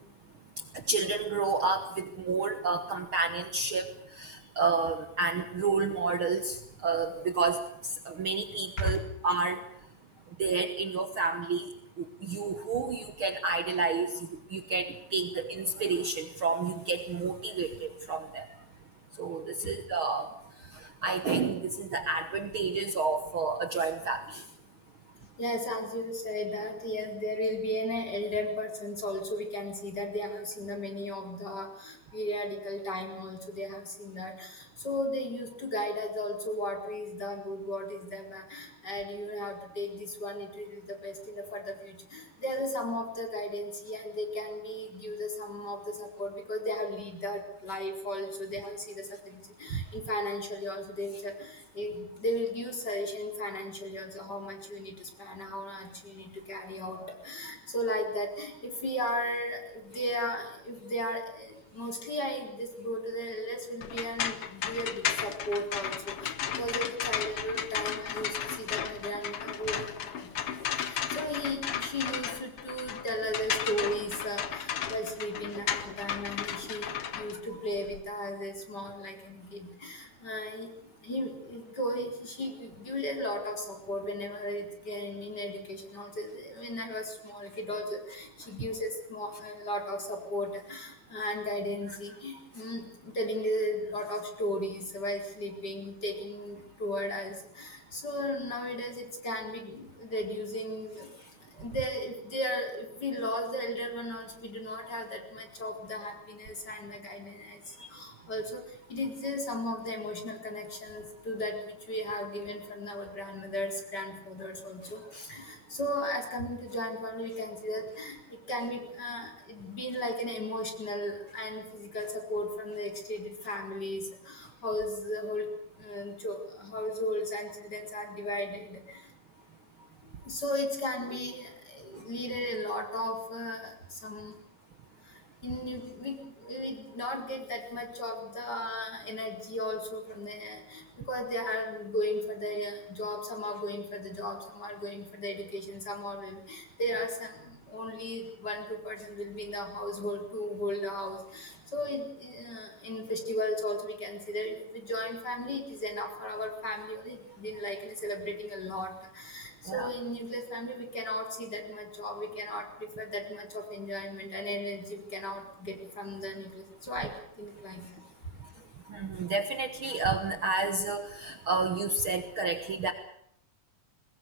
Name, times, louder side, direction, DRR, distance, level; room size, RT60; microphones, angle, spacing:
voice 1, 0.7-3.8 4.1-9.6 10.4-11.7 12.0-18.4 19.2-20.3 20.7-24.4 49.7-49.8 159.7-159.9 168.9-172.9, right 4 dB, 60° right, 8 dB, 1.3 m, -30 dB
voice 2, 25.4-66.3 66.6-70.3 70.8-80.7 81.0-101.1 101.6-107.6 107.9-108.6 108.9-118.2 118.5-125.5 125.8-129.0 130.3-133.7 134.0-134.3 135.4-140.8 141.1-147.3 147.7-167.1 167.4-167.9, left 1 dB, 25° left, 3 dB, 4.6 m, -35 dB
sound 1, 63.8-78.0, left 9 dB, 60° left, 1.5 m, -34 dB
22.0 x 21.0 x 8.2 m, 0.69 s
omnidirectional pair, 4.3 m